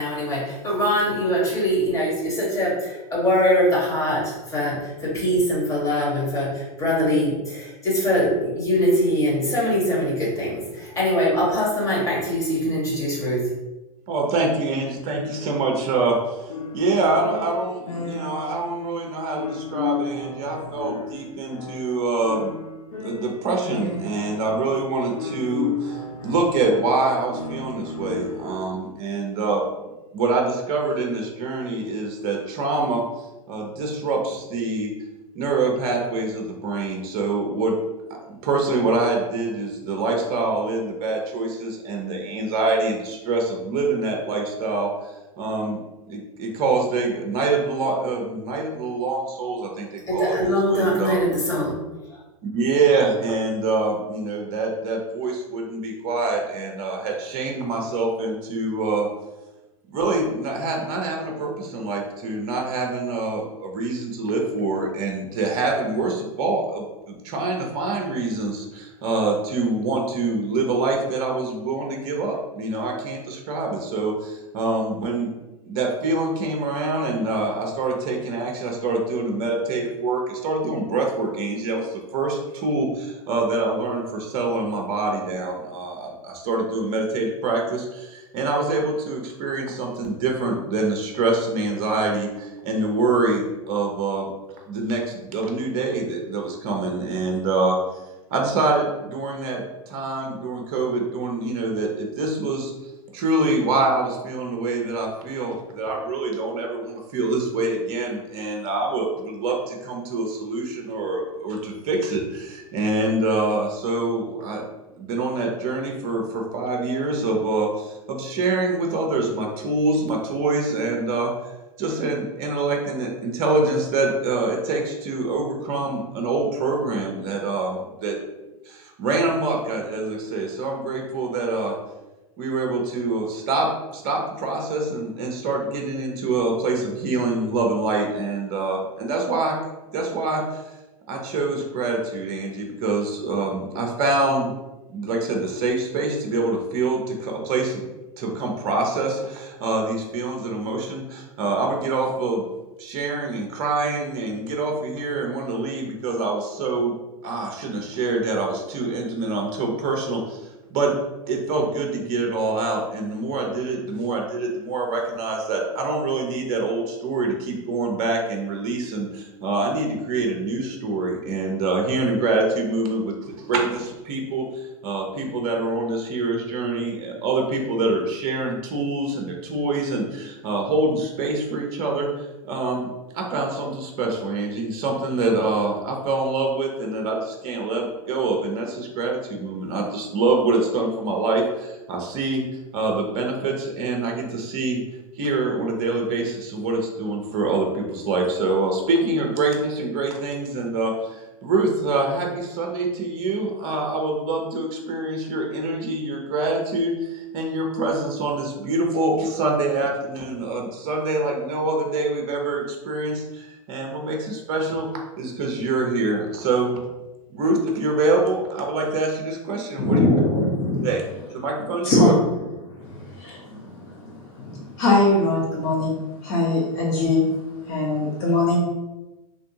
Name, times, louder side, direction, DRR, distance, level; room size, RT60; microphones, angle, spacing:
voice 1, 0.0-13.5 50.1-51.8 52.1-52.2, equal, 15° left, -5 dB, 1.3 m, -22 dB
voice 2, 14.1-22.5 23.0-29.9 30.1-33.0 33.5-34.9 35.3-37.8 38.1-45.8 46.1-51.2 52.4-59.1 59.9-75.3 75.6-97.8 98.3-102.7 103.1-114.6 115.0-121.3 121.8-128.2 128.7-131.7 132.4-133.7 133.9-139.6 139.9-140.6 141.1-144.5 144.9-147.8 148.2-152.4 152.8-156.9 157.2-160.9 161.3-192.4 192.7-194.8 195.1-214.9 215.2-216.8 217.3-220.0 220.8-221.0 221.3-222.1, right 3 dB, 40° right, 2 dB, 0.7 m, -25 dB
sound 1, 15.1-28.7, left 5 dB, 70° left, 0.5 m, -33 dB
voice 3, 219.8-220.9 221.8-222.1 222.8-223.6 224.0-227.2 227.7-228.6, left 2 dB, 45° left, -3 dB, 1.2 m, -21 dB
3.4 x 2.8 x 2.8 m, 1.1 s
figure-of-eight pair, 95°, 19 cm